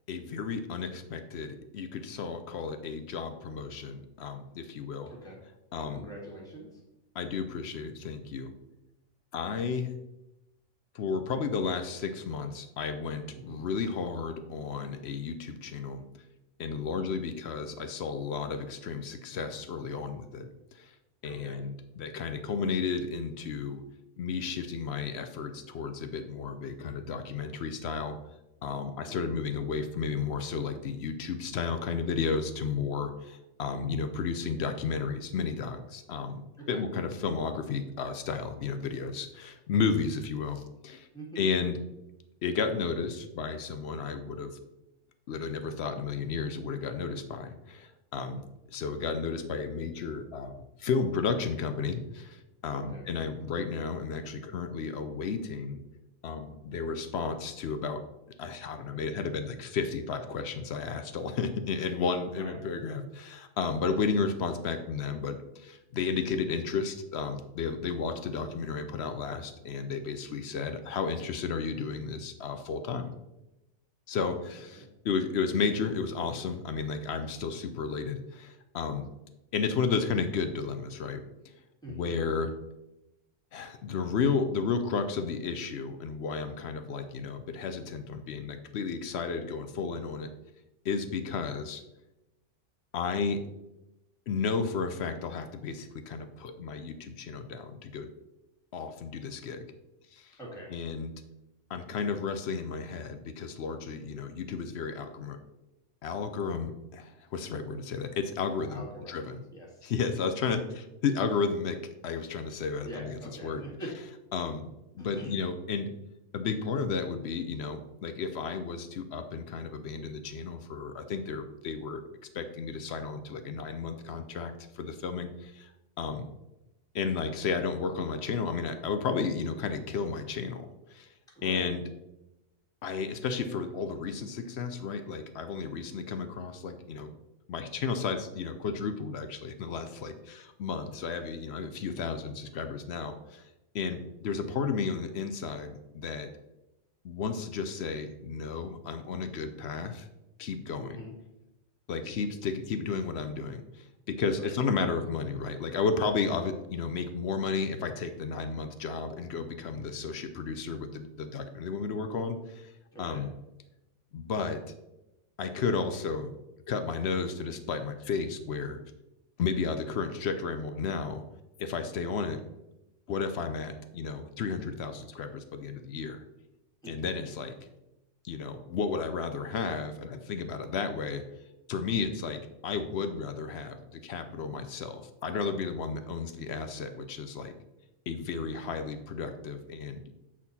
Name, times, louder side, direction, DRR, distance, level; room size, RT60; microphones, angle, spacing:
voice 1, 0.1-5.1 5.7-6.1 7.1-8.5 9.3-9.9 10.9-16.2 16.6-20.9 21.2-23.8 24.2-28.2 28.6-36.4 36.7-41.1 41.4-41.8 42.4-44.6 45.3-48.4 48.7-55.8 56.2-58.0 58.4-73.1 74.1-79.1 79.5-81.3 81.9-82.5 83.5-90.3 90.8-91.8 92.9-93.4 94.3-98.1 98.7-99.7 100.1-100.4 100.7-101.1 101.7-105.4 106.0-109.4 109.8-113.6 114.3-115.9 116.3-122.0 122.3-126.3 126.9-131.1 131.4-131.8 132.8-137.1 137.5-143.5 143.7-146.3 147.0-150.1 150.4-151.0 151.9-162.7 163.0-163.3 164.1-164.6 165.4-166.3 166.7-168.8 169.4-171.2 171.6-172.4 173.1-176.2 176.9-177.6 178.2-181.2 181.7-187.5 188.1-190.1, left 5 dB, 65° left, 9 dB, 0.8 m, -33 dB
voice 2, 5.9-6.8 13.3-13.6 21.3-21.6 29.1-29.3 36.6-36.8 41.1-41.5 52.8-53.0 62.4-62.5 74.2-74.3 74.7-74.8 81.8-82.1 100.4-100.7 108.7-109.7 112.8-113.9 115.0-115.3 131.3-131.6 150.8-151.1 154.4-154.5 162.9-163.2 176.8-177.1, right 1 dB, 5° left, -4 dB, 1.7 m, -44 dB
7.4 x 4.3 x 4.1 m, 0.96 s
omnidirectional pair, 1.3 m